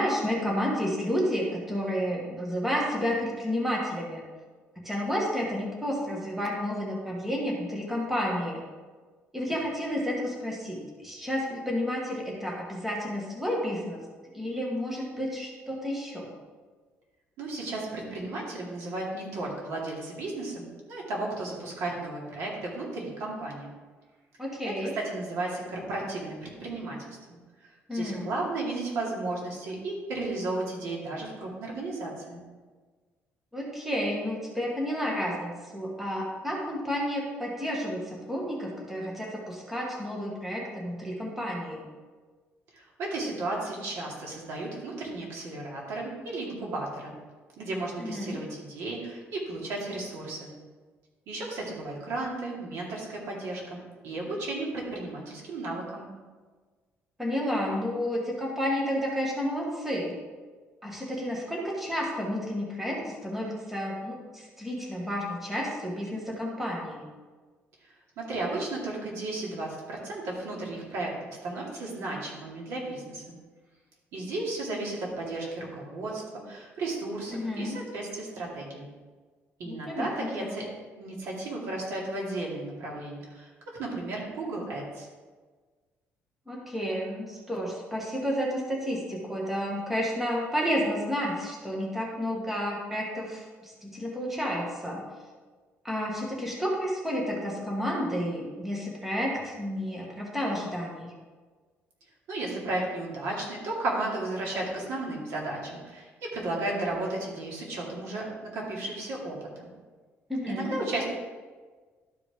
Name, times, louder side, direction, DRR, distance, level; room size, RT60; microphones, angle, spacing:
voice 1, 0.0-4.2 4.8-8.6 9.3-14.1 14.3-16.3 24.4-25.0 27.9-28.3 33.5-41.8 48.0-48.4 57.2-60.1 60.8-67.0 77.3-77.8 79.6-80.6 86.5-95.0 95.8-101.1 110.3-110.8, equal, 5° right, -3 dB, 1.3 m, -31 dB
voice 2, 17.4-23.7 25.0-27.4 27.9-32.4 42.7-47.1 47.6-50.5 51.3-56.1 68.2-71.2 71.4-73.4 74.1-78.9 79.6-80.7 81.0-85.1 102.3-109.7 110.5-111.0, right 2 dB, 75° right, -3 dB, 2.3 m, -34 dB
12.5 x 5.0 x 3.6 m, 1.4 s
cardioid pair, 155°, 5 cm